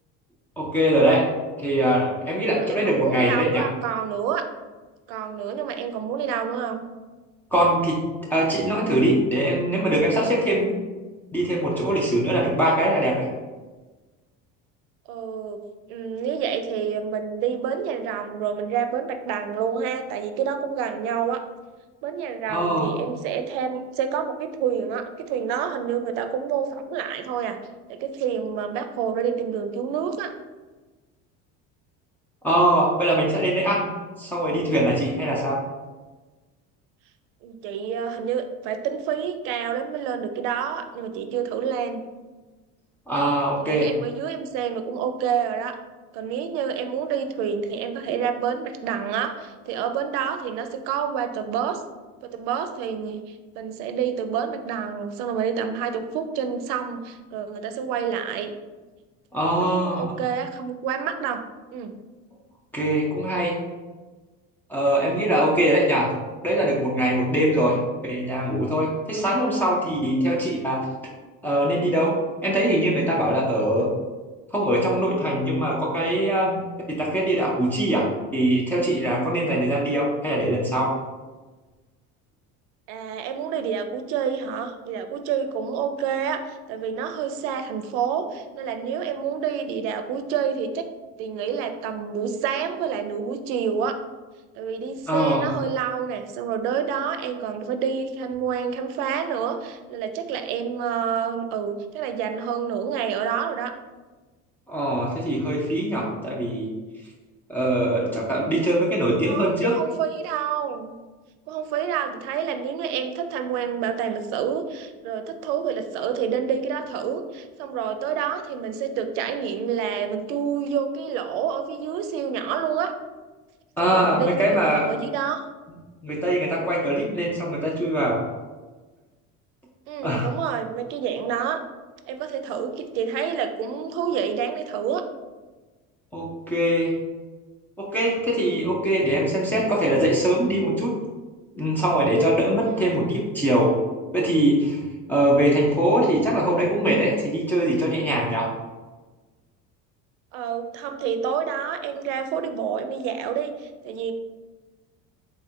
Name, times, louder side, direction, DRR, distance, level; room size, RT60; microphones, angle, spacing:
voice 1, 0.6-1.3 1.6-3.7 7.5-8.0 8.3-10.8 11.3-13.3 22.5-22.9 32.4-33.9 34.2-35.6 43.1-43.9 59.3-60.0 62.7-63.6 64.7-66.1 66.4-70.9 71.4-72.2 72.4-73.9 74.5-80.9 95.1-95.5 104.7-106.7 107.5-109.8 123.8-124.9 126.0-128.2 130.0-130.3 136.1-137.0 137.8-140.9 141.5-143.7 144.1-144.8 145.1-148.5, right 1 dB, 5° left, -4 dB, 0.3 m, -22 dB
voice 2, 2.5-4.4 5.1-6.8 15.1-15.6 15.9-21.4 22.0-27.6 27.9-30.3 37.4-42.0 43.6-45.8 46.1-51.8 52.2-58.5 59.6-61.4 61.7-61.9 67.5-67.8 82.9-90.9 91.2-94.0 94.6-103.7 109.3-110.9 111.5-123.0 123.8-125.4 129.9-131.6 132.1-135.1 142.6-143.1 150.3-154.1, right 7 dB, 80° right, 8 dB, 0.5 m, -28 dB
3.6 x 2.4 x 4.2 m, 1.2 s
cardioid pair, 180°, 31 cm